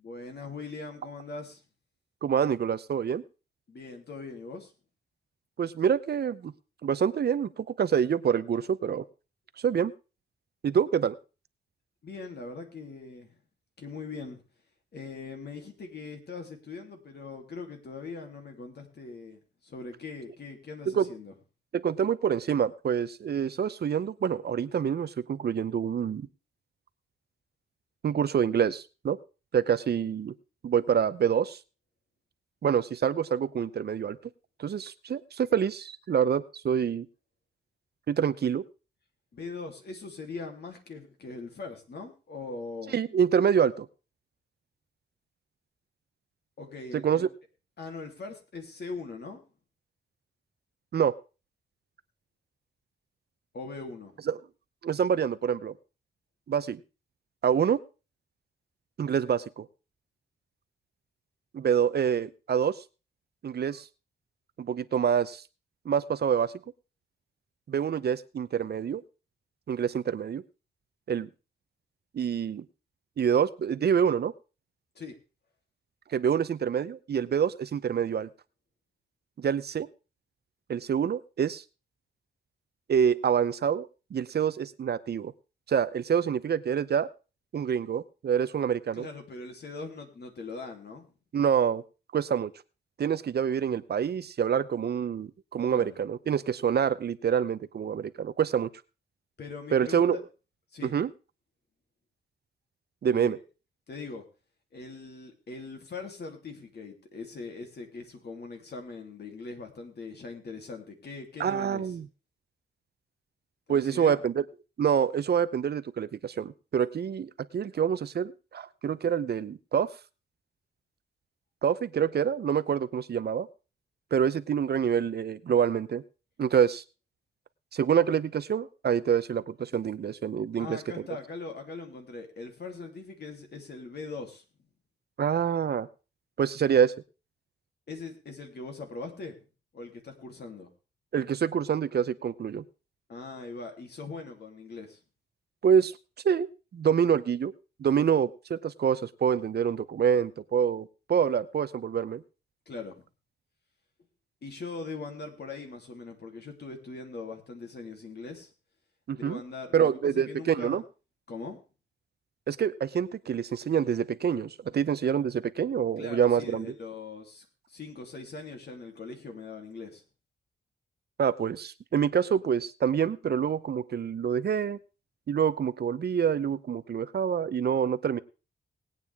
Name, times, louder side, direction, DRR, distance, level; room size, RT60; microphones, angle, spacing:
voice 1, 0.0-1.6 3.7-4.7 12.0-13.4 13.8-14.4 14.9-21.3 39.3-43.0 46.6-47.3 47.8-49.4 53.5-54.2 74.9-75.1 88.9-91.1 95.7-96.0 99.4-100.2 100.7-101.0 103.1-103.4 103.9-104.2 104.7-112.0 113.7-114.2 130.6-134.7 137.9-139.4 139.7-140.7 143.1-145.0 152.7-153.1 154.4-158.5 159.1-160.8 161.3-161.6 166.0-170.0, left 3 dB, 60° left, 3 dB, 3.2 m, -41 dB
voice 2, 2.2-3.2 5.6-6.5 6.8-9.0 9.6-9.9 10.6-11.2 20.9-21.1 21.7-26.3 28.0-29.2 29.5-30.3 30.6-31.6 32.6-34.2 34.6-37.1 38.1-38.6 42.9-43.9 47.0-47.3 50.9-51.1 54.8-55.7 56.5-56.8 57.4-57.8 59.0-59.7 61.5-62.8 63.4-63.9 64.6-65.4 65.8-66.5 67.7-69.0 69.7-70.4 71.1-71.3 72.1-72.6 73.2-74.3 76.1-78.3 79.4-79.9 80.7-81.6 82.9-85.3 85.7-87.1 87.5-89.1 91.3-91.8 92.1-92.5 93.0-98.7 99.7-100.2 100.9-101.1 103.0-103.4 111.4-112.0 113.7-114.3 114.8-120.0 121.6-123.5 124.1-126.0 126.4-126.8 127.7-130.8 135.2-135.9 136.4-136.9 141.1-142.6 145.6-145.9 146.2-147.5 147.8-152.2 159.1-159.4 159.7-160.8 162.5-166.7 171.2-174.8 175.3-178.2, right 8 dB, 60° right, 14 dB, 0.7 m, -26 dB
19.5 x 9.1 x 3.6 m, 0.32 s
cardioid pair, 100°, 19 cm